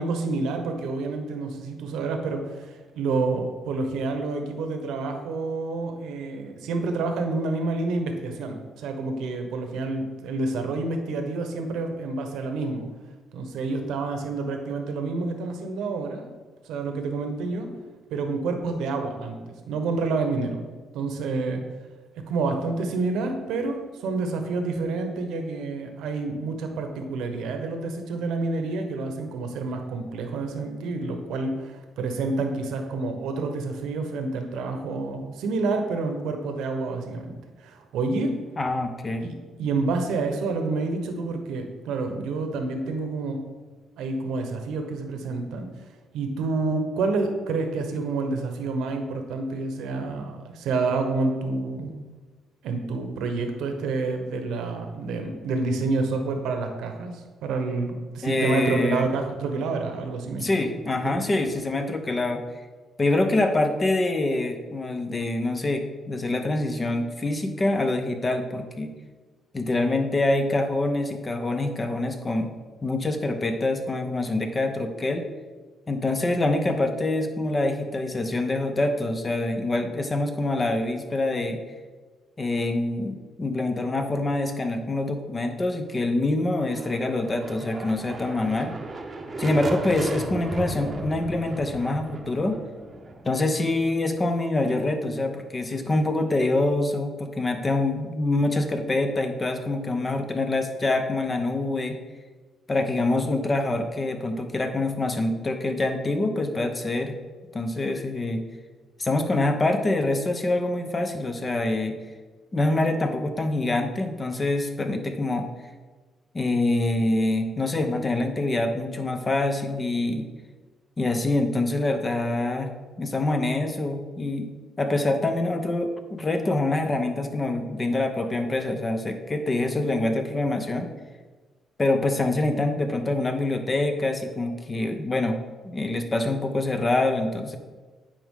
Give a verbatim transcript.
algo similar, porque obviamente no sé si tú sabrás, pero lo, por lo general los equipos de trabajo eh, siempre trabajan en una misma línea de investigación. O sea, como que por lo general el desarrollo investigativo es siempre en base a lo mismo. Entonces ellos estaban haciendo prácticamente lo mismo que están haciendo ahora, o sea, lo que te comenté yo, pero con cuerpos de agua antes, no con relaves mineros. Entonces es como bastante similar, pero son desafíos diferentes, ya que hay muchas particularidades de los desechos de la minería que lo hacen como ser más complejo en ese sentido, lo cual presentan quizás como otros desafíos frente al trabajo similar, pero en cuerpos de agua básicamente. Oye, Ah, ok. y, y en base a eso, a lo que me has dicho tú, porque claro, yo también tengo como, hay como desafíos que se presentan, y tú, ¿cuál crees que ha sido como el desafío más importante que se ha, se ha dado como en tu, en tu proyecto este de la, de- del diseño de software para las cajas, para el sistema de troquelado de cajas? Eh, Troquelado era algo así, me dijiste. sí, ajá, sí, sistema de troquelado. Pero yo creo que la parte de, como el de, no sé, de hacer la transición física a lo digital, porque literalmente hay cajones y cajones y cajones con muchas carpetas con información de cada troquel. Entonces la única parte es como la digitalización de esos datos. O sea, igual estamos como a la víspera de eh, implementar una forma de escanear como los documentos y que él mismo extraiga los datos, o sea, que no sea tan manual. Sin embargo, pues es como una implementación, una implementación más a futuro. Entonces sí es como mi mayor reto, o sea, porque sí es como un poco tedioso, porque me tengo muchas carpetas y todas como que es mejor tenerlas ya como en la nube, para que digamos un trabajador que de pronto quiera como información, creo que ya antiguo, pues pueda acceder. Entonces, eh, estamos con esa parte, el resto ha sido algo muy fácil, o sea, eh, no es un área tampoco tan gigante, entonces permite como eh, no sé, mantener la integridad mucho más fácil y, y así. Entonces, la verdad, estamos en eso. Y a pesar también otro reto son las herramientas que nos brinda la propia empresa. O sea, sé que te dije esos lenguajes de programación, pero pues también se necesitan de pronto algunas bibliotecas y como que, bueno, el espacio un poco cerrado, entonces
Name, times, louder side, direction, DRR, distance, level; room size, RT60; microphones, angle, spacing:
voice 1, 0.0-12.9 13.3-16.3 16.7-17.7 18.1-19.4 19.7-20.6 20.9-21.6 22.3-37.3 37.6-38.3 39.2-39.3 39.6-43.4 44.0-45.7 46.1-52.0 52.6-60.8 61.0-61.1, right 3 dB, 85° right, 5 dB, 1.0 m, -28 dB
voice 2, 38.6-39.3 58.2-59.1 60.4-62.4 63.0-68.9 69.5-72.5 72.8-75.3 75.9-81.6 82.4-88.7 89.4-92.6 93.2-102.0 102.7-107.1 107.5-108.4 109.0-112.0 112.5-115.5 116.3-120.3 121.0-122.7 123.0-124.5 124.8-130.9 131.8-137.6, left 2 dB, 30° left, 6 dB, 0.9 m, -25 dB
sound 1, 86.5-94.2, right 2 dB, 30° right, 0.8 m, -36 dB
9.0 x 4.9 x 3.7 m, 1.3 s
cardioid pair, 90°, 0 cm